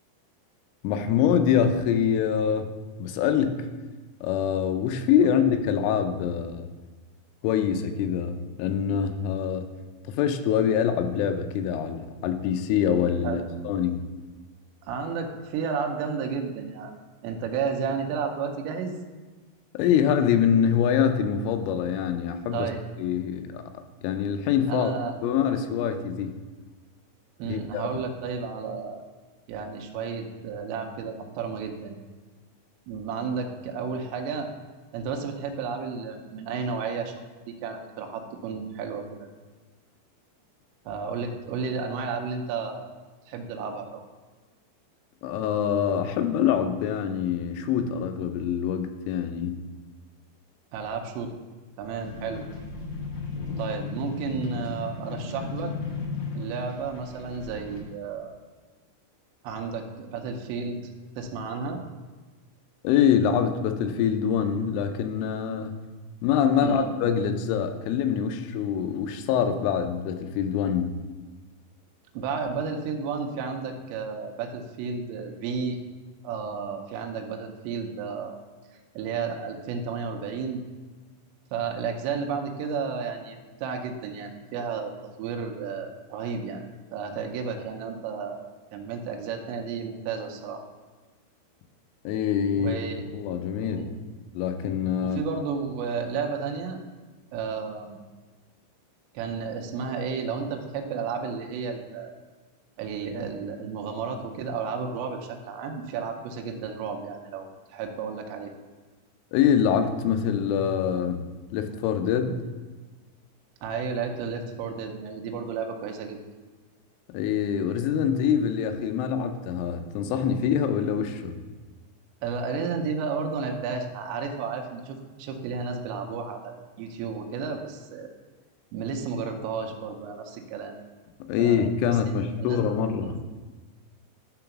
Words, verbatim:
محمود يا أخي، آه، بسألك، آه، وش في عندك ألعاب آه، كويسة كذا؟ لأنه آه، طفشت وأبي ألعب لعبة كذا على على البي سي أو السوني. عندك في العاب جامده جدا يعني. انت جاهز يعني تلعب دلوقتي؟ جاهز؟ أي، هذه من هواياتي المفضلة، يعني أحب طيب. أسوي. يعني الحين فاضي انا بمارس هوايتي ذي. هي امم هقول لك طيب على يعني شويه آه، لعب كده محترمه جدا. م، عندك اول حاجه. انت بس بتحب الالعاب ال- من اي نوعيه عشان اديك يعني اقتراحات تكون حلوه كده. فقول لك قول لي انواع الالعاب اللي انت تحب تلعبها الاول. آه، أحب ألعب يعني شوتر أغلب الوقت يعني. العاب شوتر. تمام، حلو. طيب ممكن آه، ارشح لك لعبه مثلا زي عندك باتل فيلد، تسمع عنها؟ اي، لعبت باتل فيلد واحد، لكن آه، ما ما لعبت امم باقي الاجزاء. كلمني وش وش صار بعد باتل فيلد واحد. باتل فيلد واحد في عندك باتل فيلد في في عندك باتل فيلد اللي هي ألفين وثمانية وأربعين. فالاجزاء اللي بعد كده يعني ممتعه جدا، يعني فيها تطوير آه، رهيب يعني، فهتعجبك يعني. انت كملت اجزاء تانية دي ممتازه الصراحه. اي و... والله جميل، لكن وفي آه، برضو آه، لعبه تانية آه، كان اسمها ايه، لو انت بتحب الالعاب اللي هي ال- ال- المغامرات وكده او العاب الرعب بشكل عام، في العاب كويسه جدا رعب يعني، لو تحب اقول لك عليها. اي لعبت مثل ليفت فور ديد. ايوه، لعبت ليفت فور ديد، دي برضو لعبه كويسه جدا. اي، وريزيدنت ايفل يا اخي ما لعبتها، تنصحني فيها ولا وشو؟ ريزنت دي بقى برضه ما لعبتهاش، عارفها وعارف ان شفت شفت ليها ناس بيلعبوها على اليوتيوب وكده، بس ما لسه ما جربتهاش برضه، يعني نفس الكلام. ف اي بس كانت مشهورة الناس مرة.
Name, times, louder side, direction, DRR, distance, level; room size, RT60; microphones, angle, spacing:
voice 1, 0.8-2.7 3.0-3.7 4.2-6.7 7.4-9.7 10.1-14.1 19.7-22.7 23.0-23.6 24.0-24.9 25.2-26.4 27.5-27.9 45.2-49.6 62.8-65.8 66.2-71.0 92.0-92.8 93.1-93.9 94.4-95.2 109.3-111.3 111.5-112.4 117.1-121.4 131.3-133.2, left 8 dB, 85° left, 7 dB, 3.1 m, -25 dB
voice 2, 14.8-16.9 17.2-19.0 22.5-22.8 24.7-25.1 27.4-29.0 29.5-32.0 32.9-34.5 34.9-39.3 40.9-42.9 43.3-44.0 50.7-51.3 51.8-52.4 53.6-55.7 56.3-58.3 59.4-60.8 61.2-61.8 66.6-66.9 72.1-75.8 76.2-78.4 79.0-80.6 81.5-84.9 85.2-86.6 86.9-88.4 88.7-90.6 92.6-93.0 93.6-93.9 95.0-96.8 97.3-98.0 99.1-102.1 102.8-108.5 113.6-116.2 122.2-128.1 128.7-130.8 131.4-131.6 132.1-132.6 133.0-133.2, right 5 dB, 80° right, 3 dB, 2.7 m, -32 dB
sound 1, 52.0-57.8, left 4 dB, 65° left, 2.0 m, -35 dB
9.7 x 3.9 x 5.8 m, 1.3 s
omnidirectional pair, 5.5 m